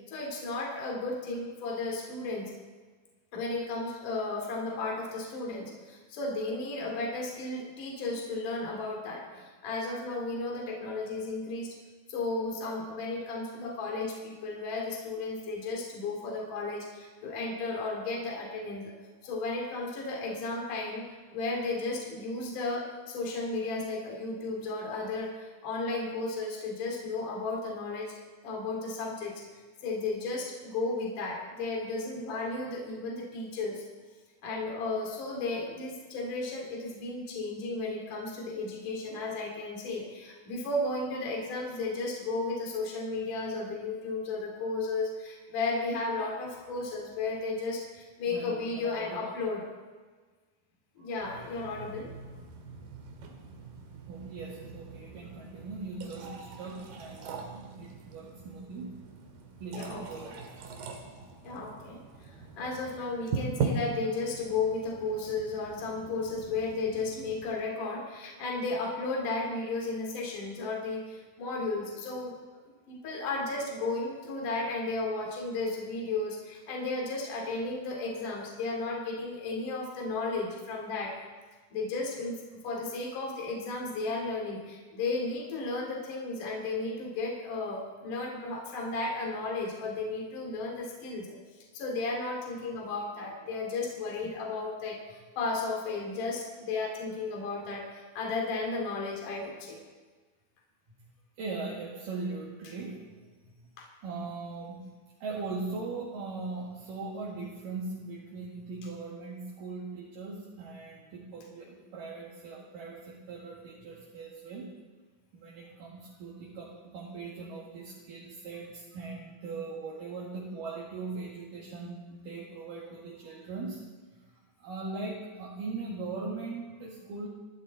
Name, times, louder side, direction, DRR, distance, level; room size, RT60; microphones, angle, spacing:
voice 1, 0.1-2.5 3.3-11.8 12.1-18.9 19.2-21.1 21.3-28.2 28.4-29.4 29.8-33.8 34.4-49.6 51.0-52.1 59.7-60.4 60.8-60.9 61.2-72.3 72.9-81.2 81.7-91.4 91.7-99.8 103.8-103.9, left 3 dB, 60° left, 0 dB, 4.1 m, -34 dB
voice 2, 48.3-49.3 51.0-51.1 54.1-59.0 59.6-60.5 92.4-92.6 95.0-95.1 96.2-96.6 97.6-97.8 101.4-103.0 103.4-103.5 104.0-104.9 105.2-114.7 115.3-123.8 124.6-127.3, right 3 dB, 65° right, -5 dB, 3.6 m, -40 dB
sound 1, 51.2-67.5, right 4 dB, 80° right, 3.7 m, -41 dB
29.5 x 12.0 x 4.1 m, 1.4 s
omnidirectional pair, 4.4 m